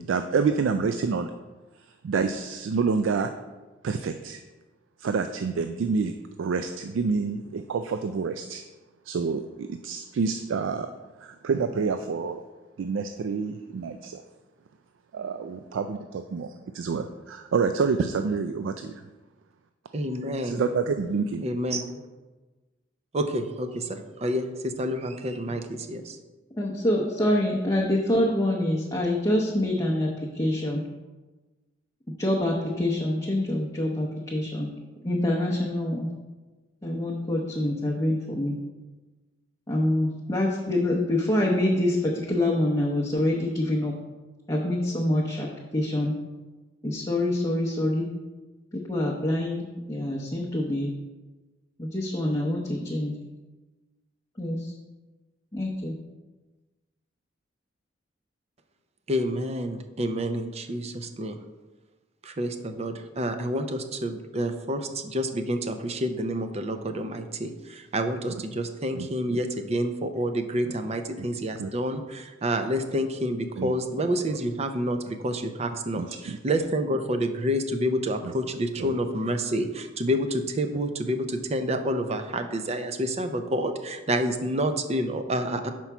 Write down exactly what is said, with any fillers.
that everything I'm resting on that is no longer perfect. Father, change them. Give me a rest. Give me a comfortable rest. So it's please uh, pray that prayer for the next three nights. Uh, we'll probably talk more. It is well. All right. Sorry, Sister Mary, over to you. Amen. Sister Luhanke, Amen. Okay, okay, sir. Oh yeah, Sister Luhanke, the mic is yours. Um, so sorry. Uh, the third one is I just made an application, job application, change of job application, international one. I want God to intervene for me. Um, that's the, before I made this particular one, I was already giving up. I've made so much application. It's sorry, sorry, sorry. People are applying. They seem to be. But this one, I want a change. Please. Thank you. Amen. Amen in Jesus' name. Praise the Lord. Uh, I want us to uh, first just begin to appreciate the name of the Lord God Almighty. I want us to just thank Him yet again for all the great and mighty things He has done. Uh, let's thank Him because the Bible says you have not because you ask not. Let's thank God for the grace to be able to approach the throne of mercy, to be able to table, to be able to tender all of our heart desires. We serve a God that is not, you know, uh,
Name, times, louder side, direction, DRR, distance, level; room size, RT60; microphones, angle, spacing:
voice 1, 0.0-1.3 2.0-3.3 3.8-4.4 5.0-6.1 6.4-8.6 9.1-10.9 11.2-12.4 12.8-14.2 15.1-18.9 20.4-21.5 68.9-69.4 70.6-70.7 71.6-71.7 73.6-73.7 74.3-74.4 75.9-76.4 78.2-78.3 78.8-79.0, right 5 dB, 90° right, 8 dB, 0.3 m, -28 dB
voice 2, 19.9-20.6 21.4-21.9 23.1-26.2 59.1-61.4 62.2-85.7, equal, 35° right, 8 dB, 0.5 m, -28 dB
voice 3, 26.6-30.8 32.2-34.7 35.0-36.1 36.8-38.6 39.7-44.0 44.5-45.5 45.7-46.1 46.8-48.0 48.7-50.9 51.8-53.1 54.4-54.7 55.5-55.9, left 1 dB, 20° left, -4 dB, 0.7 m, -26 dB
5.6 x 4.5 x 5.9 m, 1.2 s
head